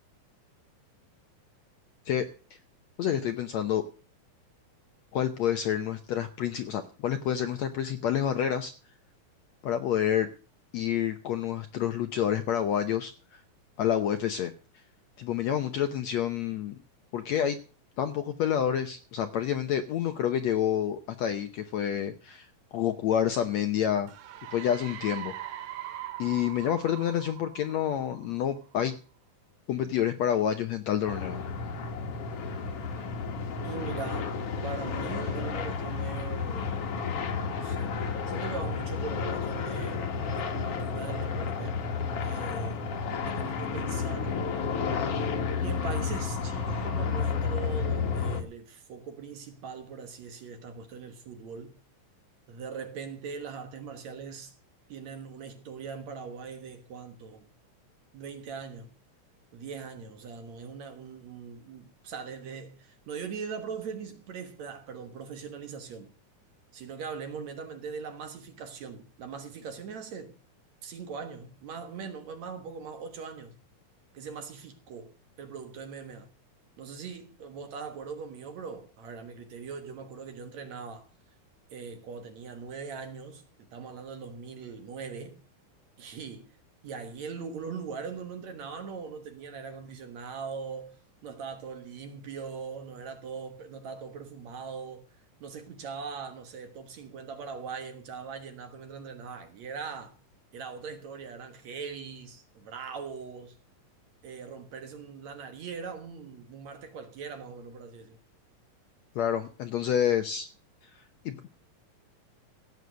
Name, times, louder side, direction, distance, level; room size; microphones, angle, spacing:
voice 1, 3.0-3.8 5.1-8.7 9.6-10.3 10.7-13.4 13.8-14.5 15.2-16.8 17.1-17.6 18.0-22.5 22.7-24.1 24.5-25.3 26.2-28.9 29.7-31.4 109.1-110.5 111.2-111.5, left 9 dB, 70° left, 1.7 m, -28 dB
sound 1, 24.1-28.6, right 13 dB, 85° right, 2.9 m, -42 dB
sound 2, 31.1-48.4, left 5 dB, 50° left, 2.1 m, -31 dB
voice 2, 33.6-34.3 34.6-36.8 37.5-41.8 42.2-44.5 45.6-51.7 52.5-54.5 54.9-57.5 58.1-58.9 59.5-66.1 66.7-70.4 70.8-73.6 74.1-75.1 75.4-76.3 76.8-81.1 81.7-85.4 86.0-86.6 86.8-95.1 95.4-100.2 100.5-103.6 104.2-108.2, right 5 dB, 60° right, 2.4 m, -41 dB
16.5 x 8.2 x 6.4 m
omnidirectional pair, 4.1 m